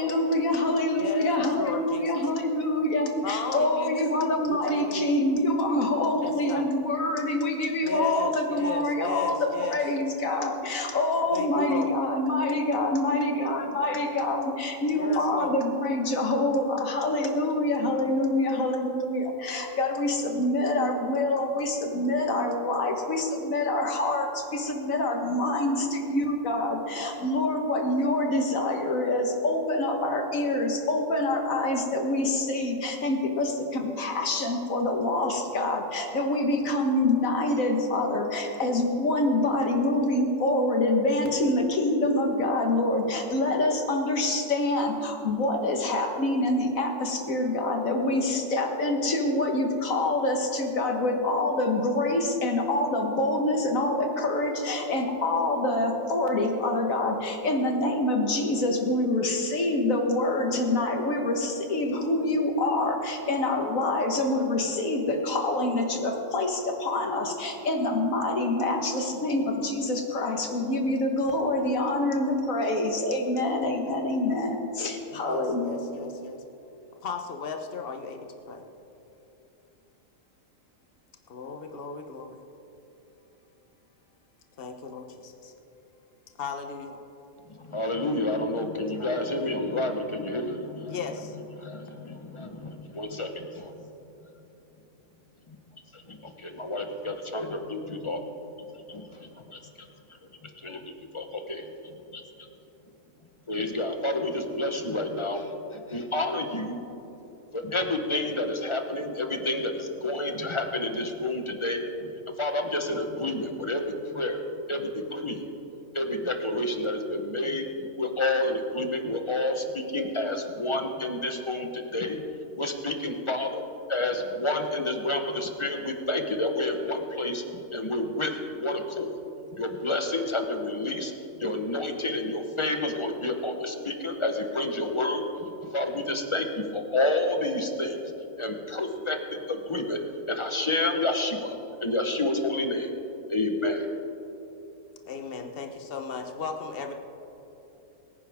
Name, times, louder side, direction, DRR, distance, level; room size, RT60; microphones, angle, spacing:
voice 1, 0.0-75.7, left 2 dB, 75° left, 3 dB, 1.8 m, -26 dB
voice 2, 1.0-2.0 3.2-5.2 6.2-6.6 7.8-9.8 11.3-11.9 14.9-15.5 25.6-25.7 75.1-76.4 77.0-78.2 78.5-78.6 81.3-82.4 84.6-85.5 86.4-87.0 90.9-91.3 145.1-146.9, left 5 dB, 45° left, 5 dB, 1.1 m, -35 dB
voice 3, 87.5-91.0 91.6-93.9 95.5-95.6 95.9-98.2 98.9-99.9 100.4-101.6 102.1-102.5 103.5-106.8 107.5-114.4 114.7-115.5 115.9-122.2 122.6-123.6 123.9-128.3 128.6-129.2 129.5-131.1 131.4-138.1 138.4-140.0 140.3-141.5 141.8-142.9 143.3-143.9, left 2 dB, 25° left, 5 dB, 1.0 m, -29 dB
23.0 x 9.9 x 3.6 m, 3.0 s
omnidirectional pair, 1.4 m